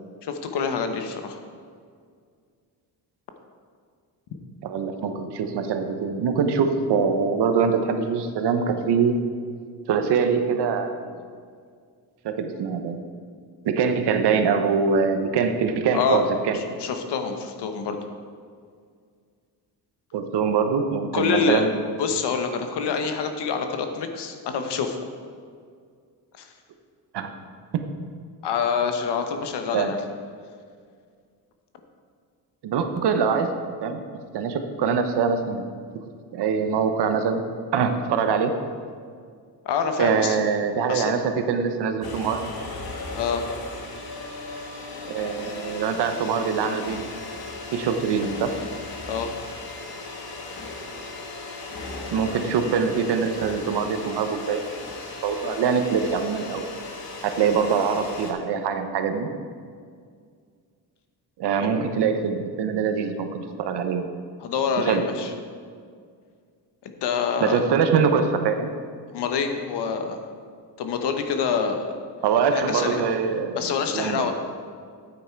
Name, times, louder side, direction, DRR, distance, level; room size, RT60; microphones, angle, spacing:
voice 1, 0.2-1.4 15.9-16.2 16.5-18.0 21.1-21.6 22.0-25.0 26.4-26.5 28.4-30.0 39.6-40.4 40.9-41.1 43.2-43.4 49.1-49.3 64.4-65.3 66.8-67.6 69.1-70.3 70.8-71.9 72.5-73.0 73.5-74.3, left 6 dB, 75° left, 6 dB, 1.1 m, -26 dB
voice 2, 4.6-9.2 9.9-11.2 12.2-13.0 13.6-16.6 20.1-21.7 27.1-27.3 27.7-27.8 29.7-29.9 32.6-33.5 33.8-34.0 34.3-35.7 36.3-37.4 37.7-38.5 40.0-42.5 45.1-47.1 47.7-48.5 52.1-54.6 55.2-56.7 57.2-59.3 61.4-64.1 64.8-65.0 67.4-68.7 72.2-73.7 73.9-74.3, right 6 dB, 75° right, 7 dB, 1.0 m, -23 dB
sound 1, 42.0-58.3, left 2 dB, 60° left, 1.4 m, -37 dB
9.2 x 8.5 x 4.5 m, 2.1 s
cardioid pair, 150°, 41 cm